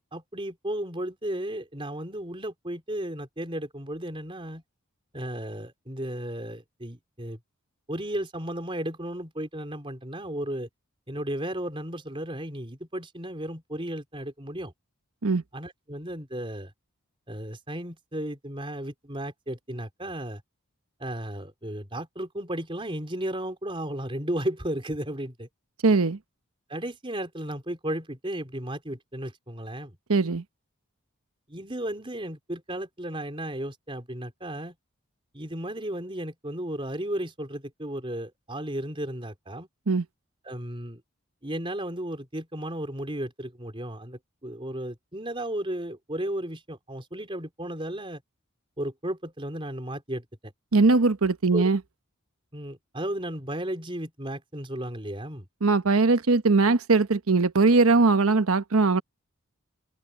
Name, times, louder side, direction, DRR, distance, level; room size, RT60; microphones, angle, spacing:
voice 1, 0.1-4.6 5.1-7.4 7.9-10.7 11.1-14.7 15.5-16.7 17.3-20.4 21.0-25.5 26.7-30.0 31.5-34.8 35.3-39.7 40.5-41.0 41.4-48.2 48.8-50.5 51.5-51.7 52.5-55.5, right 1 dB, 25° right, 3.9 m, -34 dB
voice 2, 25.8-26.2 30.1-30.4 39.9-40.0 50.7-51.8 55.6-59.0, right 3 dB, 80° right, 1.0 m, -20 dB
open air
head